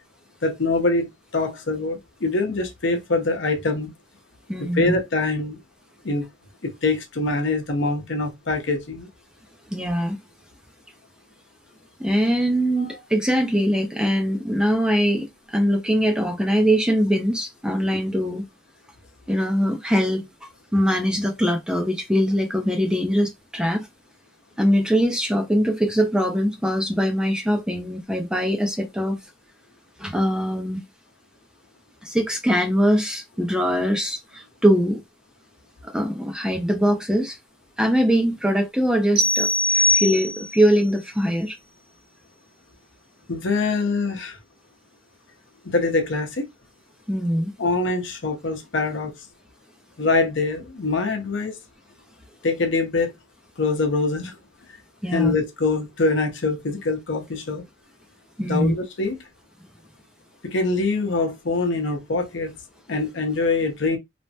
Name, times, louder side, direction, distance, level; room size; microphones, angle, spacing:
voice 1, 0.4-3.9 4.6-5.6 6.0-6.2 6.6-9.1 43.3-44.4 45.6-46.4 47.6-49.1 50.0-51.5 52.4-53.1 53.6-54.4 55.1-57.6 58.4-59.2 60.4-62.5 62.9-64.0, left 3 dB, 65° left, 0.8 m, -24 dB
voice 2, 4.5-5.0 9.7-10.2 12.0-18.4 19.3-20.2 20.7-23.9 24.6-29.2 30.0-30.8 32.0-35.0 35.8-37.4 37.8-41.6 47.1-47.5 55.0-55.3 58.4-58.7, equal, 5° right, 0.4 m, -22 dB
sound 1, 39.2-40.7, left 1 dB, 70° right, 0.8 m, -21 dB
3.2 x 2.0 x 2.7 m
head